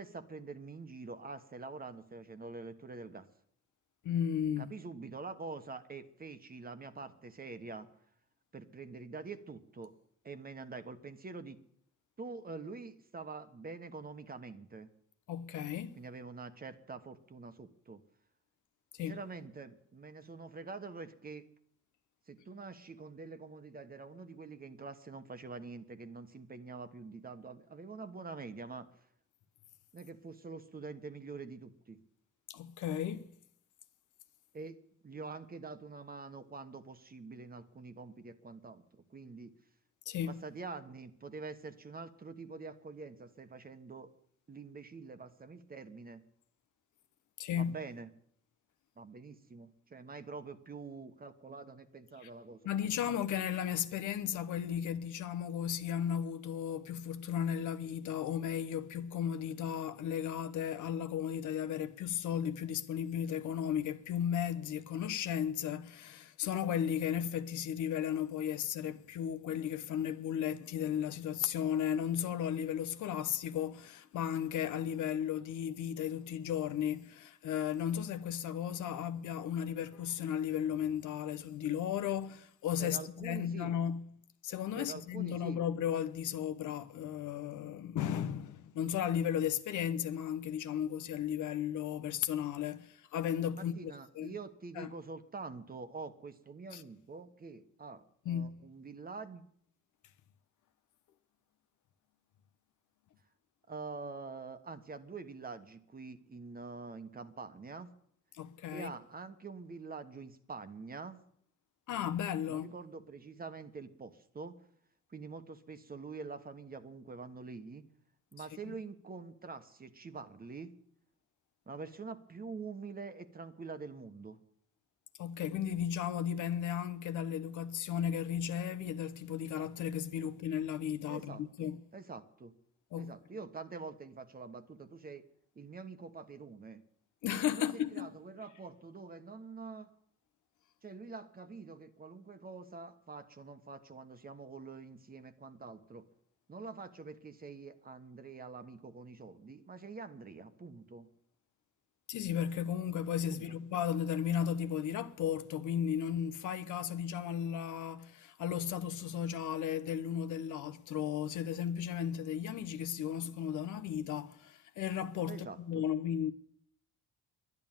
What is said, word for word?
sta a prendermi in giro, ah stai lavorando, stai facendo le letture del gas. Mm. Capì subito la cosa e feci la mia parte seria per prendere i dati e tutto e me ne andai col pensiero di tu, eh, lui stava bene economicamente, Ok, quindi aveva una certa fortuna sotto. sì. Sinceramente me ne sono fregato perché se tu nasci con delle comodità ed era uno di quelli che in classe non faceva niente, che non si impegnava più di tanto, ave- aveva una buona media, ma non è che fosse lo studente migliore di tutti. Ok. E gli ho anche dato una mano quando possibile in alcuni compiti e quant'altro. Quindi, Sì. passati anni, poteva esserci un altro tipo di accoglienza. Stai facendo l'imbecille, passami il termine, va Sì. bene, va benissimo, cioè mai proprio più calcolata né pensata la cosa. Ma diciamo che nella mia esperienza quelli che diciamo così hanno avuto più fortuna nella vita, o meglio più comodità legate alla comodità di avere più soldi, più disponibilità economiche, più mezzi e conoscenze, sono quelli che in effetti si rivelano poi essere più quelli che fanno i bulletti della situazione, non solo a livello scolastico, ma anche a livello di vita di tutti i giorni. Eh, non so se questa cosa abbia una ripercussione a livello mentale su di loro o se Per si alcuni sì, sentano, secondo me per si alcuni sentono sì. proprio al di sopra, eh, non solo a livello di esperienze, ma anche, diciamo così, a livello personale, avendo appunto Martina, queste... io ti Eh, dico soltanto, ho questo mio amico che ha eh, mm, un villaggio, eh, anzi ha due villaggi qui in, eh, in Campania ok. e ha anche un villaggio in Spagna, Ah, non bello. ricordo precisamente il posto, quindi molto spesso lui e la famiglia comunque vanno lì, ma se lo Sì. incontrassi e ci parli, è la persona più umile e tranquilla del mondo. Ok, quindi diciamo dipende anche dall'educazione che ricevi e dal tipo di carattere che sviluppi nella vita, Esatto, penso. esatto, Ok. esatto. Io tante volte gli faccio la battuta, tu sei il mio amico Paperone, perché noi si è creato quel rapporto dove non... Cioè lui l'ha capito che qualunque cosa faccio o non faccio quando siamo col- insieme e quant'altro, non la faccio perché sei Andrea l'amico con i soldi, ma sei Andrea, punto. Sì, sì, perché comunque poi si è Punto. sviluppato un determinato tipo di rapporto, quindi non fai caso, diciamo, alla- allo status sociale dell'uno o dell'altro, siete semplicemente degli amici che si conoscono da una vita e il rapporto è Esatto. buono, quindi...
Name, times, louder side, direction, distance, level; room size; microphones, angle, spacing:
voice 1, 0.0-3.3 4.6-7.9 8.5-9.9 10.2-11.6 12.2-14.9 16.0-18.0 19.0-21.5 22.3-28.9 29.9-32.0 34.5-34.8 35.0-39.5 40.3-44.1 44.5-46.2 47.5-48.1 49.0-52.6 82.8-83.7 84.8-85.6 93.6-99.4 103.7-107.9 108.7-111.2 112.5-114.6 115.1-117.8 118.3-120.7 121.7-124.4 131.1-132.5 133.0-135.2 135.5-136.8 137.5-139.9 140.8-146.1 146.5-151.1 153.3-153.4 165.3-165.8, right 4 dB, 30° right, 1.2 m, -46 dB
voice 2, 4.0-4.7 15.3-16.0 18.9-19.2 32.5-33.3 40.1-40.4 47.4-47.8 52.2-52.3 52.6-84.0 84.4-94.3 94.7-94.9 96.7-96.8 98.2-98.6 108.3-108.9 111.9-112.7 118.6-118.7 125.2-131.8 132.9-133.1 137.2-138.1 152.1-166.3, left 9 dB, 80° left, 1.0 m, -35 dB
11.0 x 10.5 x 8.9 m
cardioid pair, 90°, 30 cm